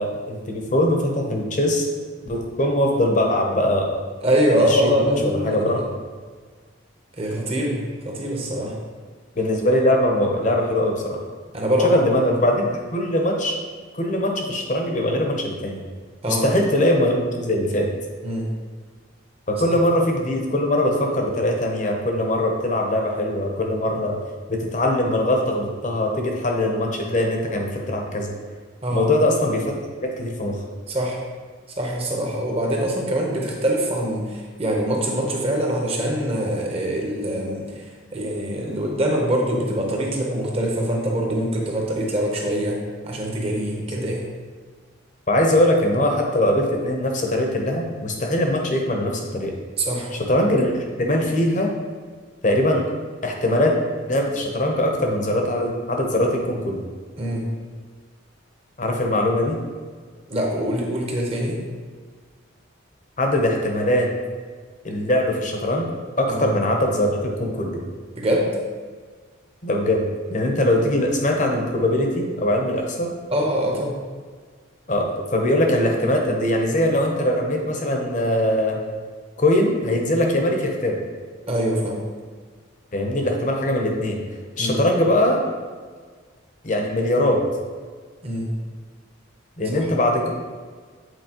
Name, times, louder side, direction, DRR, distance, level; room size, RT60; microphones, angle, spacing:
voice 1, 0.0-1.9 2.2-4.0 4.7-5.8 9.3-11.2 11.8-12.7 12.9-13.5 13.9-15.8 16.3-17.9 19.5-24.2 24.5-28.4 28.9-29.8 30.0-30.6 45.3-49.5 50.3-51.7 52.4-52.8 53.2-53.8 54.1-56.8 58.8-59.6 63.2-64.1 64.8-67.8 69.6-70.0 70.3-73.1 74.9-78.8 79.4-80.9 82.9-84.2 84.6-85.4 86.6-87.4 89.6-90.3, left 1 dB, 35° left, 1 dB, 0.8 m, -21 dB
voice 2, 4.2-5.8 7.2-7.8 8.0-8.7 11.5-12.1 16.2-16.4 18.2-18.5 19.7-19.8 28.8-29.0 30.9-31.2 31.8-37.8 38.1-42.8 43.0-44.3 49.8-50.1 57.2-57.4 60.3-61.6 66.3-66.5 68.1-68.5 73.3-73.9 81.5-82.0 84.6-84.8 88.2-88.5 89.7-89.9, right 1 dB, 30° right, -1 dB, 0.9 m, -23 dB
7.9 x 4.1 x 2.9 m, 1.5 s
head